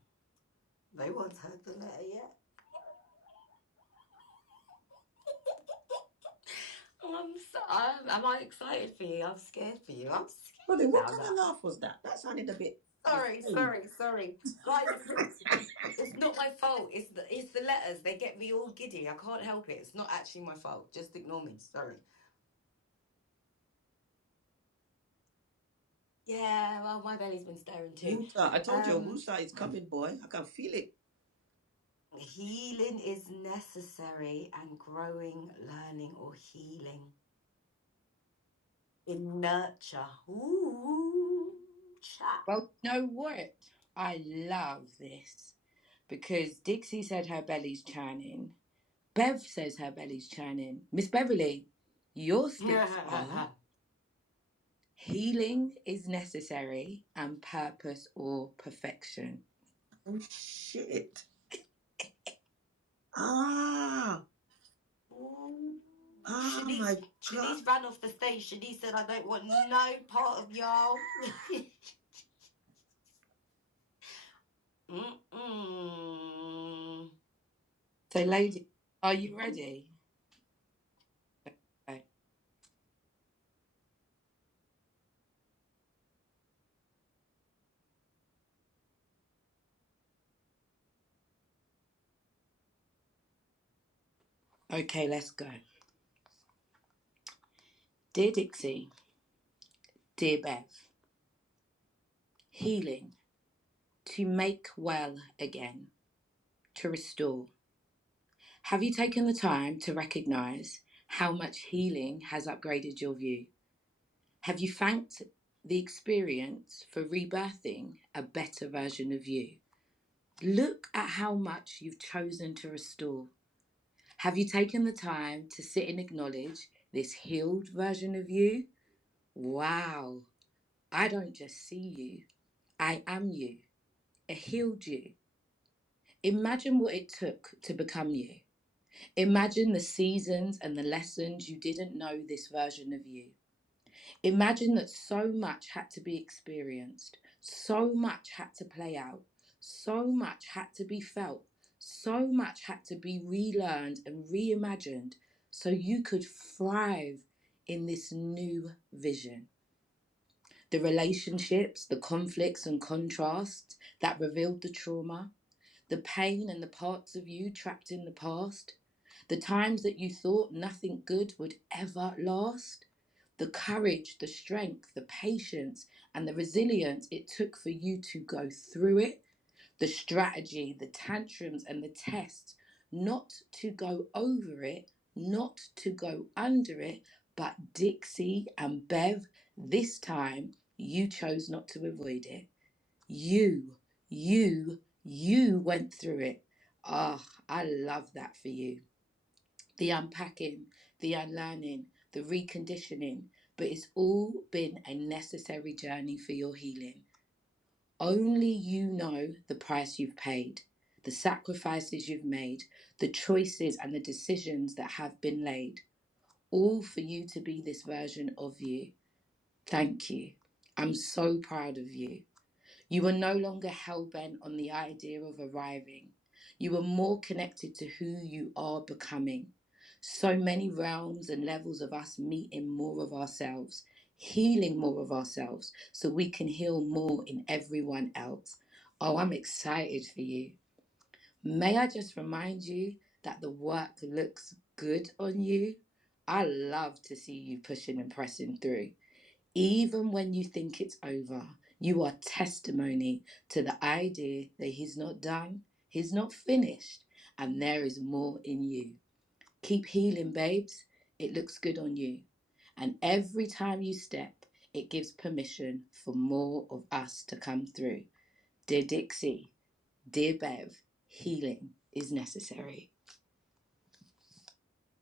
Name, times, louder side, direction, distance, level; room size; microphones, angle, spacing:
voice 1, 0.9-2.3 4.1-4.4 4.9-5.0 5.2-10.3 10.6-10.7 10.9-11.3 13.0-14.3 14.6-15.2 16.0-22.0 26.3-28.2 28.7-29.2 32.1-37.1 39.1-42.4 52.6-53.5 65.1-66.9 67.2-71.9 74.0-74.3 74.9-77.1 79.4-79.5, left 3 dB, 85° left, 0.8 m, -36 dB
voice 2, 10.7-12.7 13.4-13.7 14.9-16.0 28.0-30.8 60.1-61.0 63.1-64.2 66.2-67.0 67.3-67.5 69.5-69.6 71.0-71.5, right 4 dB, 60° right, 0.5 m, -33 dB
voice 3, 42.5-43.5 44.0-45.5 46.1-48.5 49.2-51.6 52.2-52.8 53.1-53.4 55.0-59.4 78.1-78.6 79.0-79.8 81.9-82.0 94.7-95.6 97.3-97.4 98.1-98.9 100.2-100.8 102.5-103.1 104.1-105.9 106.8-107.5 108.4-110.8 111.1-113.4 114.4-115.2 115.6-119.5 120.4-123.3 124.2-126.7 126.9-128.6 129.4-130.2 130.9-132.2 132.8-133.6 134.3-135.1 136.2-138.4 138.9-143.3 143.9-147.1 147.4-149.2 149.6-151.4 151.8-155.1 155.5-157.2 157.7-159.4 160.5-165.3 165.9-168.6 169.1-172.8 173.4-174.7 175.1-179.1 179.6-182.4 182.9-184.8 185.2-189.2 189.6-190.5 190.8-192.4 193.1-193.7 194.1-194.8 195.0-196.3 196.8-198.8 199.8-201.8 202.1-203.2 203.6-206.9 208.0-210.5 211.0-215.7 216.5-218.9 219.7-220.3 220.8-222.2 222.7-226.0 226.4-229.5 229.8-233.8 234.2-240.5 241.4-242.9 243.2-245.7 246.3-248.9 249.2-251.5 251.8-255.6 255.9-258.9 259.6-260.8 261.2-262.2 262.8-264.3 264.7-268.0 268.7-269.5 270.1-270.8 271.1-271.7 272.0-273.2, right 1 dB, ahead, 0.4 m, -34 dB
4.6 x 2.0 x 2.6 m
head